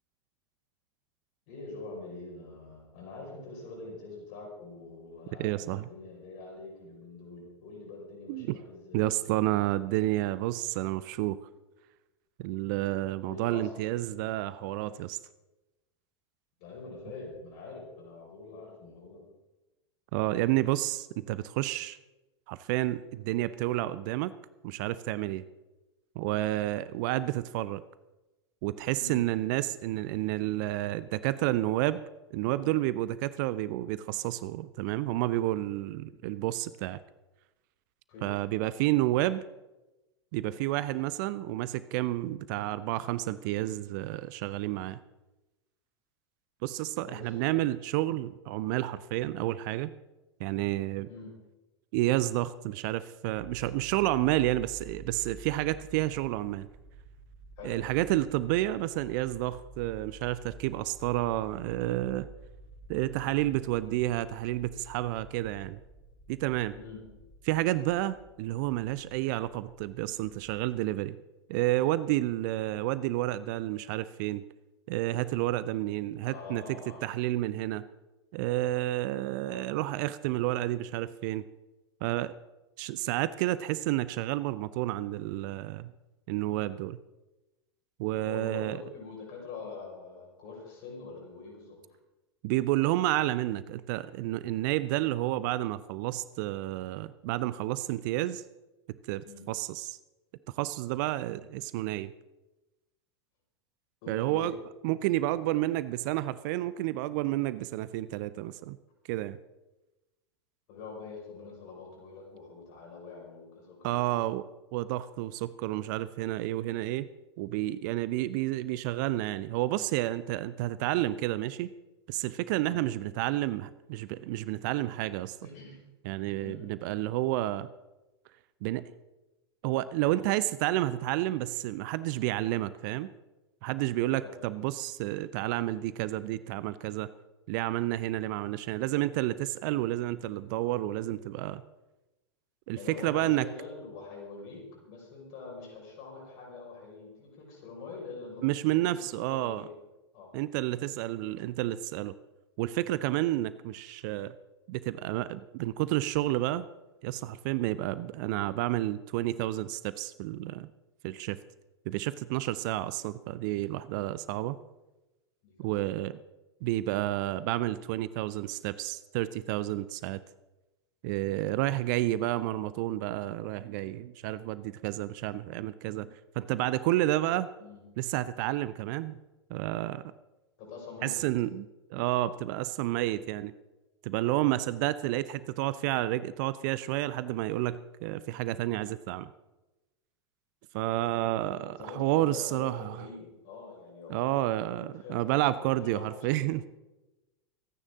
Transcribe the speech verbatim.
ايه يا جو، عامل ايه؟ انا انا عارف انت لسه بادئ الامتياز بتاعك، وانا ايه يا عارف ان صاحبي. الدنيا ضيقه عليك اليومين دول. قول لي بقى الدنيا ماشيه معاك ازاي يا اسطى، كده؟ انا الدنيا بص انا مفشوخ. الموضوع ايه حصل؟ الامتياز ده حوارات يا اسطى. ايوه، ما انا فاهم، ما انا عارف، انا على طول عارف الموضوع ده. اه يا ابني، بص انت بتخش حرفيا الدنيا بتولع قدامك، مش عارف تعمل ايه و... وقاعد بتتفرج، وتحس ان الناس ان ان ال- الدكاتره النواب النواب دول بيبقوا دكاتره، بيبقوا بيتخصصوا تمام، هما بيبقوا ال- البوس بتاعك. اوكي. فبيبقى فيه نواب، بيبقى في واحد مثلا وماسك كام بتاع أربعة خمسة امتياز آه، شغالين معاه. بص يا اسطى، احنا ماشي. بنعمل شغل عمال حرفيا أول حاجة يعني. امم. قياس ضغط، مش عارف، آه، مش مش شغل عمال يعني، بس بس في حاجات فيها شغل عمال. حلو. الحاجات الطبية مثلا قياس ضغط، آه، مش عارف، تركيب قسطرة، آه، آه، تحاليل بتوديها، تحاليل بتسحبها كده يعني. دي تمام. امم. في حاجات بقى اللي هو ملهاش اي علاقه بالطب اصلا، انت شغال دليفري. اه ودي ال- آه، ودي الورق ده اللي مش عارف فين، اه هات الورق ده منين، هات نتيجه اه. التحليل من هنا، اه روح اختم الورقه دي مش عارف فين. ف ش- ساعات كده تحس انك شغال مرمطون عند ال- آه، النواب دول. هما بيبقوا برضو و بيبقوا دكاتره كبار في السن، ولا بيبقوا ايه بالظبط؟ بيبقوا اللي هم اعلى منك انت. الن- النايب ده اللي هو بعد ما خلصت آه، بعد ما خلصت امتياز بت- امم. بتتخصص. التخصص ده بقى اسمه نايب. يعني هو اوكي. ممكن يبقى اكبر منك بسنة حرفيا، ممكن يبقى اكبر منك بسنتين ثلاثة مثلا كده يعني. فبيقعد بقى يطلب منك طلبات ويقول لك روح وتعالى واعمل وكذا وكذا. اه وضغط وسكر ومش عارف هنا ايه وهنا ايه، وبي يعني بي بي بيشغلنا يعني. هو بص، هي انت انت هتتعلم كده ماشي، بس الفكرة ان احنا مش بنتعلم مش ب... مش بنتعلم حاجة اصلا. يعني امم. بنبقى اللي هو بن... هو لو انت عايز تتعلم هتتعلم، بس محدش بيعلمك، فاهم؟ محدش بيقولك طب بص تعالى اعمل دي كذا، بدي تعمل كذا، ليه عملنا هنا، ليه ما عملناش هنا. لازم انت اللي تسأل، ولازم انت اللي تدور، ولازم تبقى يعني الفكرة بقى هو انك شغال وهيوريك، بس انت مش هيشرح لك حاجة او هيديك اكسترا مايل الا لما مش من تخش نفسه. وتتفرج اه عليه. اه. انت اللي تسأل، انت اللي تسأله. والفكرة كمان انك مش بتبقى من كتر الشغل بقى يس حرفيا بيبقى. انا بعمل عشرين ألف ستيبس في ال في الشيفت. بيبقى شيفت اتناشر ساعة اصلا، فدي لوحدها صعبة. دي كتير قوي. وبيبقى بعمل عشرين ألف ستيبس تلاتين ألف ساعات. إيه، رايح جاي بقى مرمطون بقى، رايح جاي مش عارف بدي كذا، مش هعمل اعمل كذا. فانت بعد كل ده بقى مم. لسه هتتعلم كمان. انت اصلا حس مجهد. ان اه بتبقى اصلا ميت يعني. تبقى اللي هو ما صدقت لقيت حتة تقعد فيها على رجل، تقعد فيها شوية لحد ما يقولك في حاجة تانية عايزة تتعمل. فزمانكوا فحوار كده الصراحة. مرهقين، اه يعني يعتبر اه انا انا متخيل ان انتوا بلعب كارديو مرهقين نفسيا. حرفيا.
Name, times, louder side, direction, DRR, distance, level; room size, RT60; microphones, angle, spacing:
voice 1, 1.5-9.1 13.2-13.9 16.6-19.2 29.0-29.2 38.1-38.3 47.0-47.3 51.1-51.3 57.6-57.8 66.7-67.1 76.3-77.1 79.4-79.7 88.2-91.8 99.2-99.5 104.0-104.6 110.7-114.3 122.7-122.9 125.4-125.8 126.4-126.7 134.0-134.4 142.8-148.4 148.7-149.7 150.1-150.3 165.4-165.7 171.5-171.9 177.6-177.8 180.6-181.3 190.8-195.2 195.7-196.7, left 4 dB, 45° left, 0 dB, 5.4 m, -45 dB
voice 2, 5.4-5.9 8.3-8.6 8.9-11.4 12.4-15.2 20.1-22.0 22.5-24.3 24.6-25.4 26.2-27.8 28.6-32.0 32.3-37.0 38.2-39.4 40.3-45.0 46.6-49.9 50.4-51.1 51.9-56.7 57.6-62.3 62.9-65.8 66.3-66.7 67.5-71.2 71.5-74.4 74.9-76.6 77.0-77.8 78.3-81.4 82.0-82.3 82.8-85.9 86.3-87.0 88.0-88.8 92.4-98.4 99.1-100.0 100.6-102.1 104.1-104.6 104.8-108.8 109.1-109.4 113.8-114.4 114.7-117.1 117.4-121.7 122.1-125.4 126.0-127.7 128.6-128.8 129.6-133.1 133.6-137.1 137.5-141.6 142.7-143.5 148.4-149.7 150.3-152.1 152.6-154.3 154.7-156.7 157.0-160.7 161.0-161.4 161.9-164.6 165.6-166.2 166.6-170.2 171.0-176.1 176.4-177.5 178.0-179.2 179.5-180.0 181.0-183.5 184.0-189.3 190.7-193.1 194.1-196.7, right 16 dB, 45° right, 17 dB, 0.5 m, -30 dB
sound 1, 53.3-70.8, right 3 dB, 80° right, 5.2 m, -51 dB
24.0 x 9.7 x 3.8 m, 1.0 s
figure-of-eight pair, 90°, 14 cm